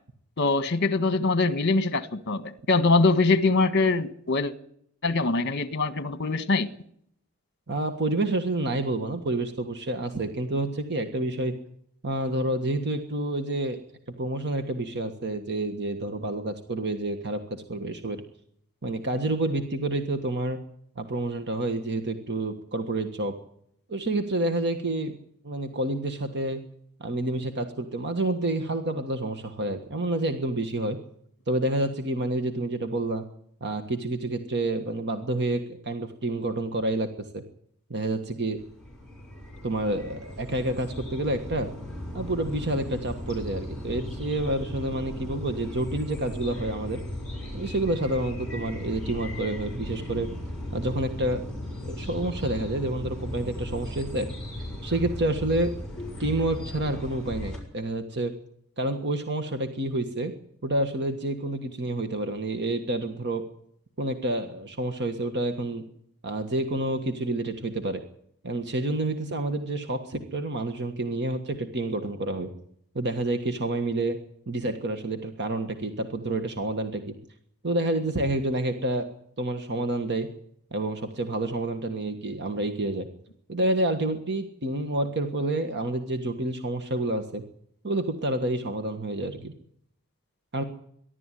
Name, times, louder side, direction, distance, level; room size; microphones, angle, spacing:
voice 1, 0.4-4.5 5.0-6.7, left 3 dB, 50° left, 1.5 m, -23 dB
voice 2, 7.7-11.5 12.0-13.8 14.2-18.2 18.8-20.6 20.9-23.3 23.9-25.1 25.4-26.6 27.0-31.0 31.5-33.2 33.6-37.4 37.9-38.6 39.6-41.7 42.1-47.0 47.5-50.3 50.7-51.4 51.8-54.3 54.8-55.7 56.2-58.3 58.8-60.3 60.6-63.4 64.0-65.8 66.2-68.0 68.4-72.5 72.9-74.2 74.5-77.0 77.6-79.1 79.4-80.3 80.7-83.1 83.5-87.4 87.8-89.5 90.5-90.6, right 1 dB, 50° right, 1.5 m, -28 dB
sound 1, 38.6-57.6, left 1 dB, 5° left, 7.2 m, -36 dB
22.0 x 12.0 x 10.0 m
head